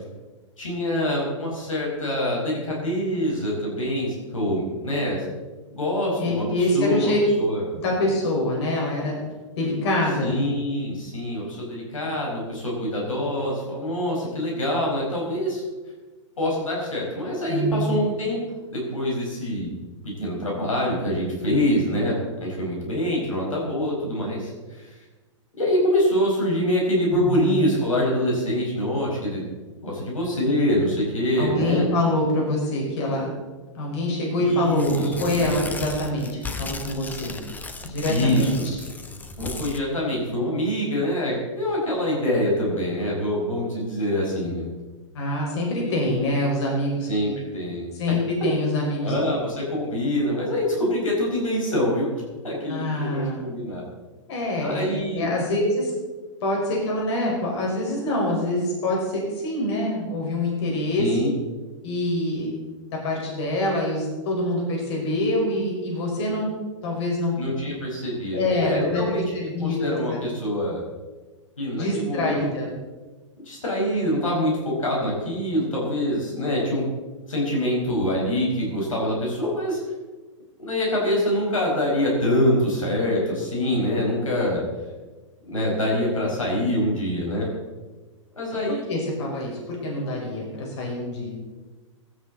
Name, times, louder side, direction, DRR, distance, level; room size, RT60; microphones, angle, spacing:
voice 1, 0.6-5.2 5.7-7.1 7.4-7.6 10.2-15.6 16.4-18.4 18.7-19.7 20.0-24.9 25.6-29.4 29.8-31.8 34.4-35.1 38.1-38.7 39.4-44.7 45.8-45.9 47.1-48.5 49.0-52.1 52.4-53.8 54.6-55.3 61.0-61.3 67.4-70.8 71.6-72.5 73.5-76.9 77.3-79.8 80.6-84.6 85.4-87.5 88.3-88.8, left 1 dB, 90° left, -3 dB, 5.4 m, -25 dB
voice 2, 6.2-7.5 7.8-9.2 9.6-10.4 17.5-17.9 27.1-27.6 31.4-33.3 33.7-37.4 37.8-38.6 45.1-47.4 47.9-49.4 52.7-53.4 54.3-55.9 56.4-61.3 61.8-62.5 63.0-66.5 66.8-67.4 68.3-69.0 69.3-70.2 71.8-72.7 88.5-91.3, left 1 dB, 60° left, -1 dB, 5.2 m, -25 dB
Tearing, 34.7-39.8, left 3 dB, 10° left, 0.9 m, -36 dB
16.5 x 12.5 x 4.2 m, 1.3 s
hypercardioid pair, 115°, 16 cm